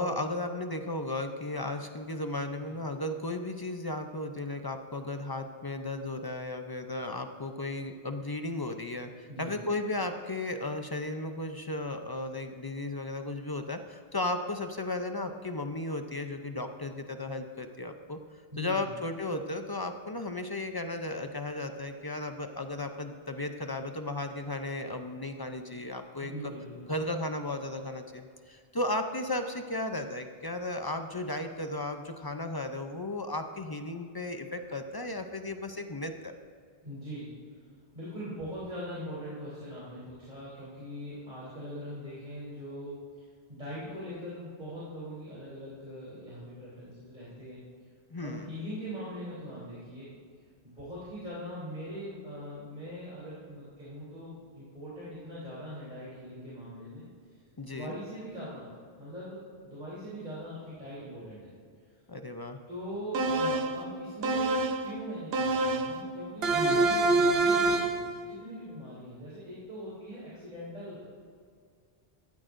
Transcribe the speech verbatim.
अ, अगर आपने देखा होगा कि आजकल के ज़माने में ना अगर कोई भी चीज़ यहाँ पे होती है लाइक आपको अगर हाथ में दर्द हो रहा है या फिर आपको कोई अब ब्लीडिंग हो रही है या फिर जी, कोई भी आपके अ, शरीर में कुछ अ, लाइक डिज़ीज़ वगैरह कुछ भी होता है, तो आपको सबसे पहले ना आपकी मम्मी होती है जो कि डॉक्टर की तरह हेल्प करती है आपको। तो जब आप जी, छोटे होते हो तो आपको ना हमेशा ये कहना जा कहा जाता है कि यार अब अगर आपका तबीयत ख़राब है तो बाहर के खाने अब नहीं खाने चाहिए, आपको एक बिल्कुल। घर का खाना बहुत ज़्यादा खाना चाहिए। तो आपके हिसाब से क्या रहता है? क्या र आप जो डाइट कर रहे हो, आप जो खाना खा रहे हो, वो आपकी हीलिंग पे इफ़ेक्ट करता है या फिर ये बस एक मिथ है? जी, बिल्कुल बहुत ज़्यादा इम्पोर्टेंट क्वेश्चन आपने पूछा क्योंकि आजकल अगर हम देखें जो डाइट को लेकर बहुत लोगों की अलग-अलग यहाँ पे प्रेफ़रेंसेस रहते हैं हुँ, और हीलिंग के मामले में तो आप देखिए बहुत ही ज़्यादा मेरे अ, मैं अगर म कहूँ तो इम्पोर्टेंट इतना ज़्यादा है डाइट हीलिंग के मामले में, जी। दवाई से भी ज़्यादा मतलब दवाई से भी ज़्यादा आपकी डाइट इम्पोर्टेंट है। अरे वाह! तो अ, अब इसमें क्यों मैं ये कह रहा हूँ क्योंकि जितनी भी बीमारी होती है जितनी भी बीमारी है जैसे एक तो होती है एक्सीडेंटल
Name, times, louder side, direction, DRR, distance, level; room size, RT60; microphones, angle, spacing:
voice 1, 0.0-18.2 18.6-26.3 26.9-36.3 48.1-48.5 57.6-57.9 62.1-62.6 66.5-66.9, left 2 dB, 30° left, 6 dB, 0.4 m, -35 dB
voice 2, 18.5-18.9 26.2-26.9 36.8-37.3 37.9-43.0 43.5-47.6 48.2-50.1 50.6-57.0 57.7-58.7 59.0-61.5 62.7-71.3, equal, 45° right, -10 dB, 3.4 m, -41 dB
sound 1, 63.1-63.8 64.2-64.9 65.3-66.0 66.4-68.1, right 2 dB, 70° right, 1.1 m, -26 dB
15.5 x 13.0 x 2.6 m, 2.1 s
omnidirectional pair, 1.1 m